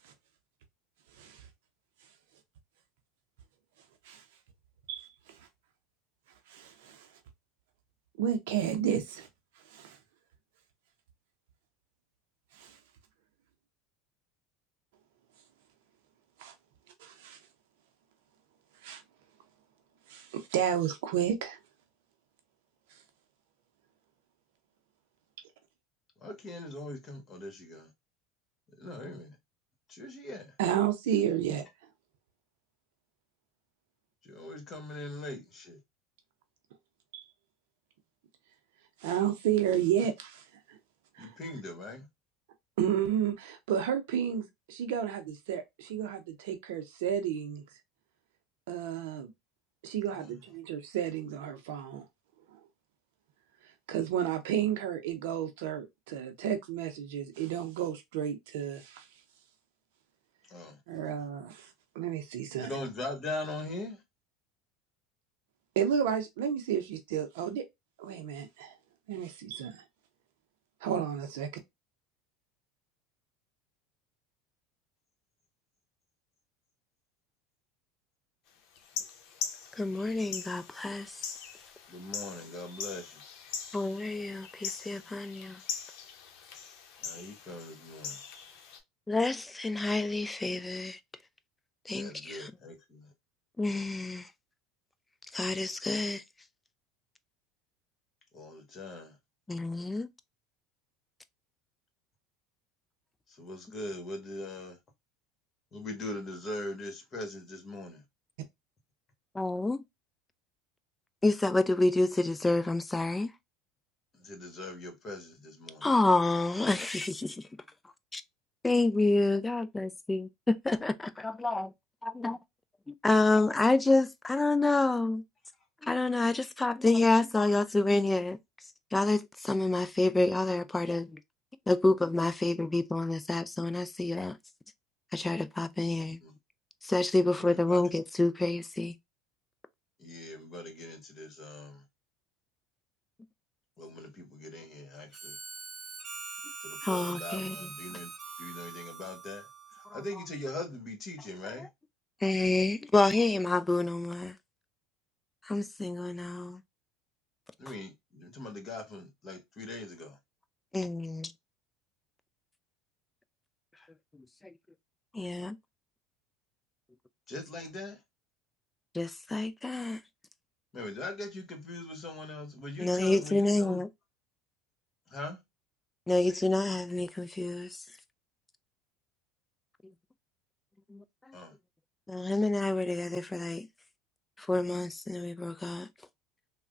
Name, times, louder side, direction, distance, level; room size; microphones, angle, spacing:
voice 1, 6.5-7.1 8.2-9.3 9.7-10.0 12.6-12.7 16.4-16.5 17.0-17.4 18.8-19.0 20.1-21.6 30.6-31.7 37.1-37.2 39.0-40.4 40.7-40.8 41.2-41.3 42.8-47.6 48.7-49.3 49.8-52.0 53.9-59.0 60.9-61.7 61.9-62.8 65.8-67.6 68.0-68.7 69.1-69.8 70.8-71.5, right 9 dB, 80° right, 0.5 m, -32 dB
voice 2, 26.2-27.9 28.8-29.4 29.9-30.5 34.2-35.8 41.2-42.1 50.1-50.4 60.5-60.8 62.6-64.0 81.9-83.2 87.0-88.2 91.9-93.1 98.3-99.2 103.4-104.8 105.7-108.0 114.2-115.9 136.2-136.3 137.4-138.0 140.0-141.8 143.8-145.4 146.6-148.1 148.4-149.5 149.7-151.7 157.6-160.2 167.3-168.0 170.7-173.8 175.1-175.4 181.3-181.5, left 2 dB, 35° left, 1.2 m, -41 dB
sound 1, 78.8-88.8, left 6 dB, 65° left, 0.7 m, -42 dB
voice 3, 79.8-81.1 83.7-85.6 89.1-91.0 91.9-92.5 93.6-94.2 95.3-96.2 99.5-100.1 109.4-109.8 111.2-113.3 115.8-117.3 118.1-118.2 118.6-121.7 122.0-122.4 123.0-125.2 125.8-128.4 128.9-131.1 131.7-134.3 135.1-136.2 136.8-138.9 146.8-147.7 151.6-151.7 152.2-154.3 155.5-156.6 160.7-161.3 165.1-165.6 169.0-170.0 172.8-173.9 176.1-177.7 180.9-181.0 182.1-183.6 184.5-185.9, left 2 dB, 15° left, 0.4 m, -28 dB
Harmonica, 145.1-150.3, right 5 dB, 35° right, 0.6 m, -43 dB
3.3 x 2.1 x 2.4 m
supercardioid pair, 95°, 0 cm